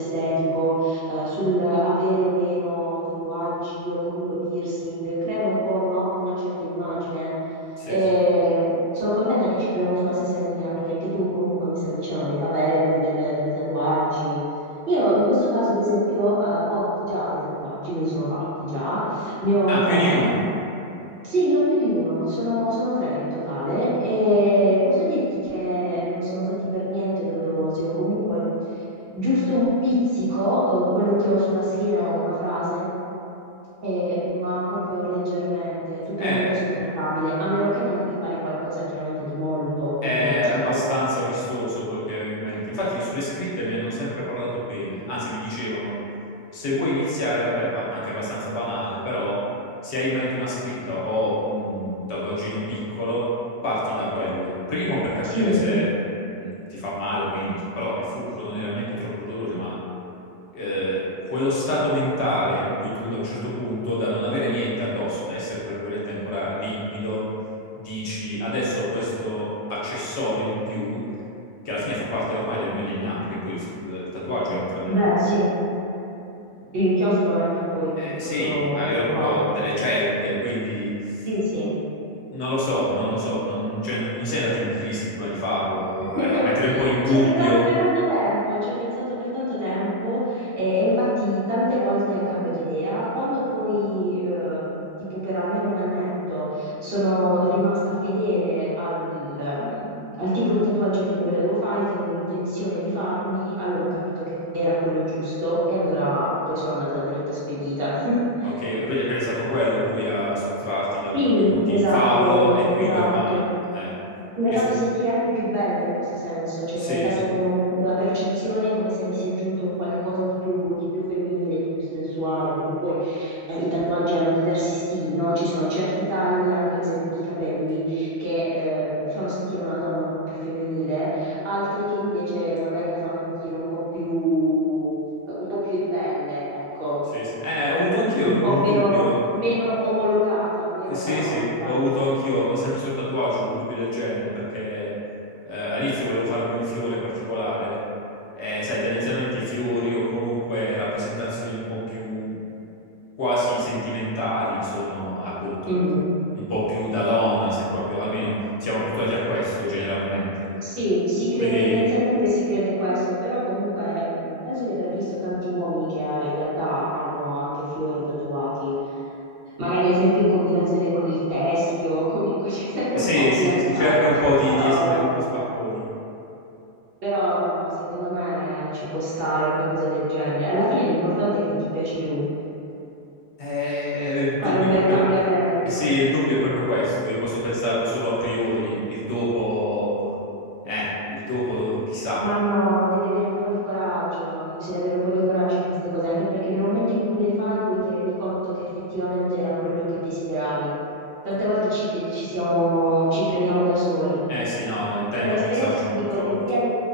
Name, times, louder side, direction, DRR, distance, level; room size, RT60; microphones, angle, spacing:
voice 1, 0.0-7.3 7.9-14.4 14.9-20.2 21.2-28.4 29.1-32.9 33.8-40.8 55.3-55.7 74.9-75.6 76.7-79.6 81.3-81.7 86.1-86.5 87.1-99.9 100.2-108.5 111.1-113.5 114.4-134.9 135.3-137.0 138.2-139.0 139.3-141.7 155.7-156.0 160.6-168.7 169.6-173.9 174.5-175.2 177.0-182.2 184.4-185.8 192.2-200.7 201.2-204.2 205.2-206.7, equal, 55° right, -10 dB, 0.9 m, -24 dB
voice 2, 19.7-20.3 36.2-36.4 40.0-46.0 46.5-49.4 49.8-53.3 53.6-55.9 56.3-59.8 60.5-67.2 67.8-71.0 71.6-75.1 78.0-81.3 82.3-87.6 108.4-113.4 113.7-113.9 114.5-114.6 116.8-117.3 137.1-139.1 140.8-144.9 145.4-147.8 148.4-152.4 153.2-155.8 156.3-158.3 158.6-160.5 161.4-161.9 172.9-175.0 175.3-175.9 183.4-185.0 185.7-190.1 190.6-192.2 204.3-205.7 206.1-206.3, left 1 dB, 70° left, -7 dB, 0.9 m, -26 dB
2.4 x 2.1 x 2.4 m, 2.7 s
omnidirectional pair, 1.2 m